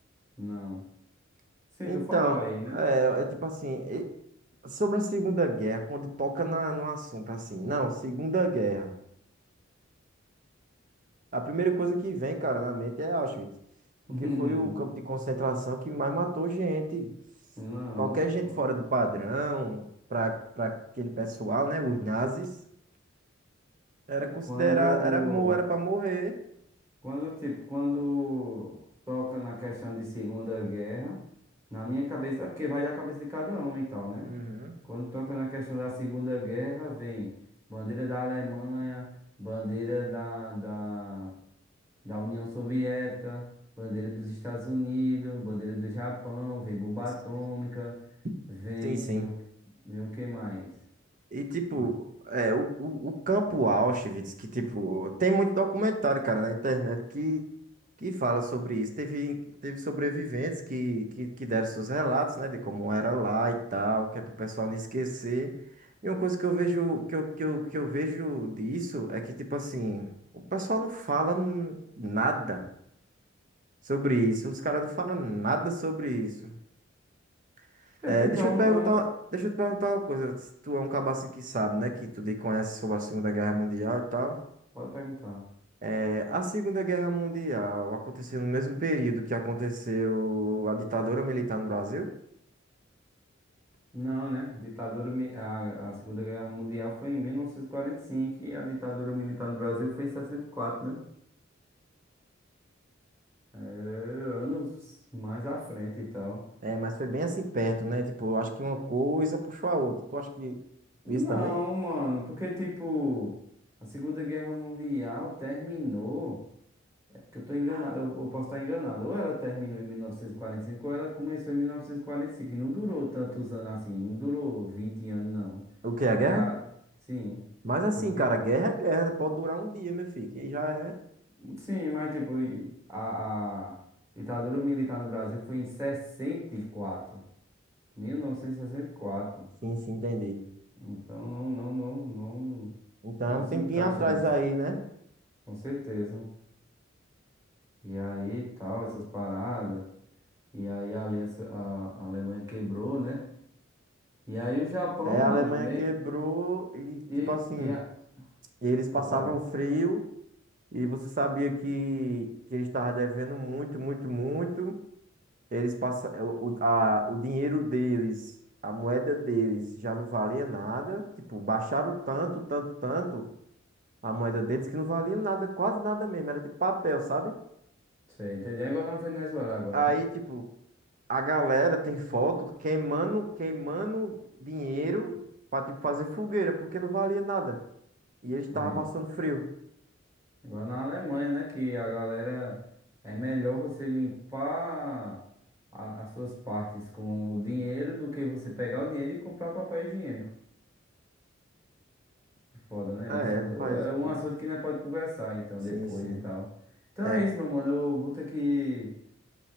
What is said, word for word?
Não. Seja, fala Então, aí, né? é, é tipo assim, e- sobre a Segunda Guerra, quando toca na, no assunto assim, não, Segunda Guerra. A primeira coisa que vem, cara, na mente é Auschwitz. Porque foi o campo de concentração que mais matou gente. Não. Qualquer gente fora do padrão, para aquele pessoal, né? Os nazis, era considerado, era, mo- era Quando, para morrer. quando, tipo, quando toca na questão de Segunda Guerra, na minha cabeça, porque vai da cabeça de cada um e tal, né? Uhum. Quando toca na questão da Segunda Guerra, vem bandeira da Alemanha, bandeira da, da, da União Soviética, bandeira dos Estados Unidos, bandeira do Japão, vem bomba atômica, Sim, vem, sim. vem o que mais? E tipo, é, o, o, o campo Auschwitz, que tipo, tem muito documentário, cara, na internet que, que fala sobre isso. Teve, teve sobreviventes que, que, que deram seus relatos, né, de como era lá e tal, que é para o pessoal não esquecer. E uma coisa que eu vejo, que eu, que eu, que eu vejo disso é que, tipo assim, o pessoal não fala nada sobre isso. Os caras não falam nada sobre isso. É É, porque deixa é eu te um, é um- perguntar, deixa eu te perguntar uma coisa. Se tu é um cabaço que sabe, né? Que tu conhece sobre a Segunda Guerra Mundial e tal. pode perguntar. É, a Segunda Guerra Mundial aconteceu no mesmo período que aconteceu a ditadura militar no Brasil? Não, né? Ditadura, mi- a, a Segunda Guerra Mundial foi em mil novecentos e quarenta e cinco e cinco e a ditadura militar no Brasil foi em sessenta e quatro, né? É, anos mais à frente e tal. É, mas foi bem assim perto, né? Tipo, eu acho que uma coisa puxou a outra. Tu acha que isso também? Não, mano, porque tipo, a Segunda Guerra Mundial terminou. É porque eu tô enganado, eu eu posso estar enganado. Ou ela terminou em mil novecentos e quarenta e cinco ou ela começou em mil novecentos e quarenta e cinco. E não durou tantos anos assim, não durou vinte anos, não. O que, a Porque guerra? a. Sim. Mas assim, cara, guerra é guerra. Pode durar um dia, meu filho. E já é. Sim, mas tipo, a, a ditadura militar no Brasil foi em sessenta e quatro. mil novecentos e sessenta e quatro. Sim, sim, entendi. Então não, não, não, não, Então, não um se tempinho encaixa atrás nisso. aí, né? Com certeza. E aí tal, essas paradas. E aí a, aliança, a, a Alemanha quebrou, né? E aí o Japão, É, a mano, Alemanha meio. quebrou e, tipo E, e assim, a, eles pode passavam falar. frio e você sabia que, que eles estavam devendo muito, muito, muito. Eles passavam, o, a, o dinheiro deles, a moeda deles já não valia nada. Tipo, baixaram tanto, tanto, tanto a moeda deles que não valia nada, quase nada mesmo, era de papel, sabe? Sei, entendeu? Igual na Venezuela agora. Aí, tipo, a galera tem foto queimando, queimando dinheiro para tipo, fazer fogueira, porque não valia nada. E eles estavam Sim. passando frio. Igual na Alemanha, né? Que a galera é melhor você limpar a- as suas partes com o dinheiro do que você pegar o dinheiro e comprar papel higiênico. Foda, né? Isso É, é um mas. assunto que nós pode conversar então Sim, depois e sim. tal. Então é isso, É, meu mano. Eu vou ter que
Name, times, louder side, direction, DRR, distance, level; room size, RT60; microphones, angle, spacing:
voice 1, 0.4-0.8 1.8-2.8 14.1-14.8 17.6-18.5 24.5-25.5 27.0-28.7 29.1-31.2 31.7-34.3 34.8-37.3 37.7-39.1 39.4-41.3 42.0-43.4 43.8-48.0 48.5-49.3 49.8-50.7 51.8-51.9 78.0-78.9 84.7-85.4 93.9-101.0 103.5-106.4 111.0-113.3 113.8-116.4 117.3-125.6 126.3-126.5 127.1-127.4 127.9-128.3 131.4-133.8 134.2-137.0 138.0-139.5 140.8-142.7 143.3-144.2 145.5-146.2 147.8-149.8 150.5-153.2 154.3-155.9 157.1-157.8 158.9-159.3 178.2-179.9 188.5-188.8 190.4-192.6 193.0-195.2 195.7-200.3 202.7-206.5 207.0-208.9, left 1 dB, 15° right, -3 dB, 1.9 m, -33 dB
voice 2, 1.8-2.4 2.7-4.1 4.6-8.9 11.3-13.5 14.2-17.1 18.0-19.8 20.1-22.5 24.1-26.4 34.2-34.8 48.8-49.3 51.3-52.0 52.2-57.4 58.0-59.4 59.6-65.5 66.0-72.6 73.9-76.5 78.1-80.4 80.6-84.4 85.8-92.1 106.6-110.6 111.1-111.5 117.7-117.8 125.8-126.5 127.6-130.9 139.6-140.4 143.0-144.8 155.0-157.7 158.6-160.0 160.7-164.8 165.5-168.2 168.6-173.3 174.0-177.4 179.7-180.4 181.1-185.2 185.5-187.6 188.2-189.4 203.1-204.1 205.7-206.2 207.0-207.2, right 2 dB, 40° right, 6 dB, 0.8 m, -29 dB
6.0 x 5.3 x 3.4 m, 0.72 s
head